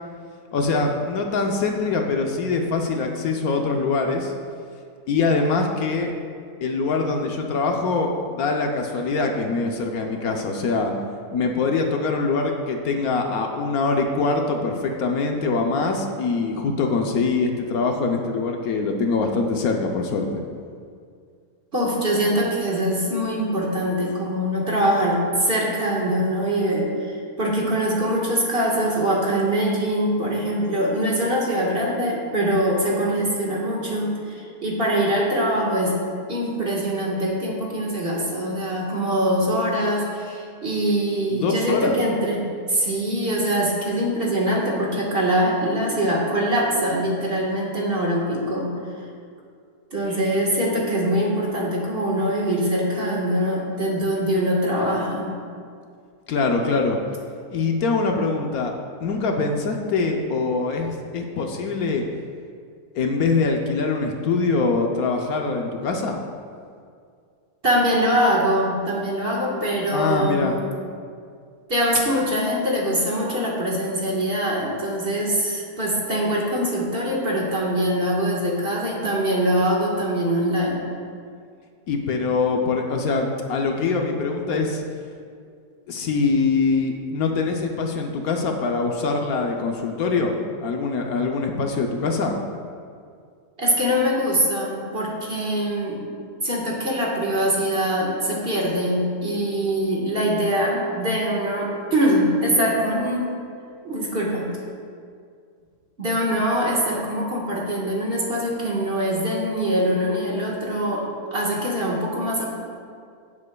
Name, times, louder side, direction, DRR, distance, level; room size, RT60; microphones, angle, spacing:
voice 1, 0.5-4.3 5.1-6.1 6.6-10.9 11.3-20.4 41.3-42.0 56.3-57.0 57.5-58.7 59.0-62.1 62.9-66.2 69.9-70.6 81.9-84.8 85.9-90.4 90.6-92.4, left 4 dB, 70° left, 2 dB, 1.1 m, -23 dB
voice 2, 21.7-36.0 36.3-42.4 42.7-48.7 49.9-55.3 67.6-70.7 71.7-80.8 93.6-96.0 96.4-103.3 103.8-104.5 106.0-111.0 111.3-112.5, equal, 35° right, -3 dB, 1.6 m, -23 dB
16.0 x 7.5 x 2.2 m, 2.2 s
omnidirectional pair, 1.7 m